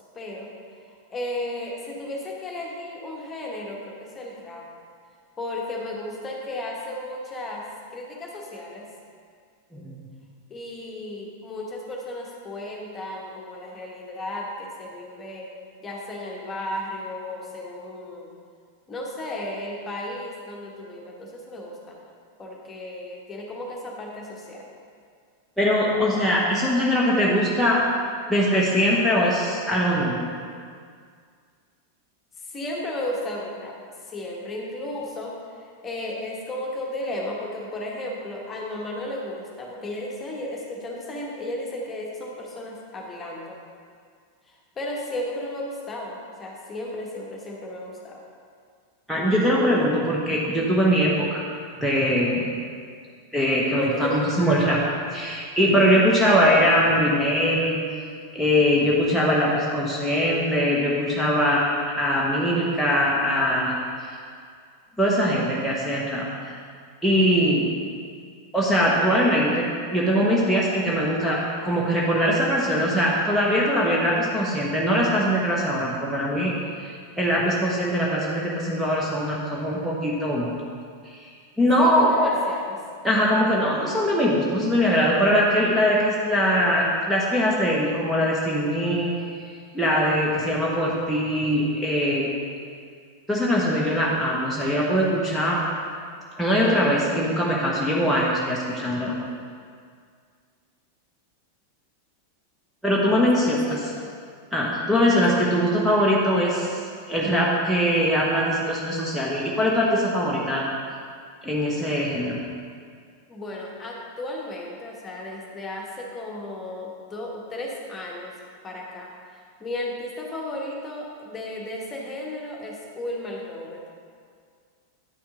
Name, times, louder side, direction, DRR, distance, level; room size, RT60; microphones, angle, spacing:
voice 1, 0.1-0.5 1.1-4.6 5.4-7.6 7.9-8.8 10.5-15.4 15.8-18.3 18.9-21.9 22.4-24.6 32.4-33.8 34.1-43.6 44.5-48.2 53.8-54.3 81.8-82.8 103.7-103.9 113.3-118.3 118.6-123.8, left 1 dB, 20° left, -2 dB, 1.4 m, -34 dB
voice 2, 9.7-10.0 25.6-27.8 28.3-30.3 49.1-51.4 51.8-52.5 53.3-54.8 55.1-57.8 58.3-64.1 65.0-66.6 67.0-67.7 68.5-76.5 76.8-80.5 81.2-81.3 81.6-82.3 83.0-89.1 89.7-92.3 93.3-95.6 96.4-99.2 102.8-103.8 104.5-106.8 107.1-110.6 111.4-112.4, equal, ahead, -5 dB, 1.1 m, -22 dB
9.6 x 5.8 x 3.8 m, 2.1 s
figure-of-eight pair, 90°, 0 cm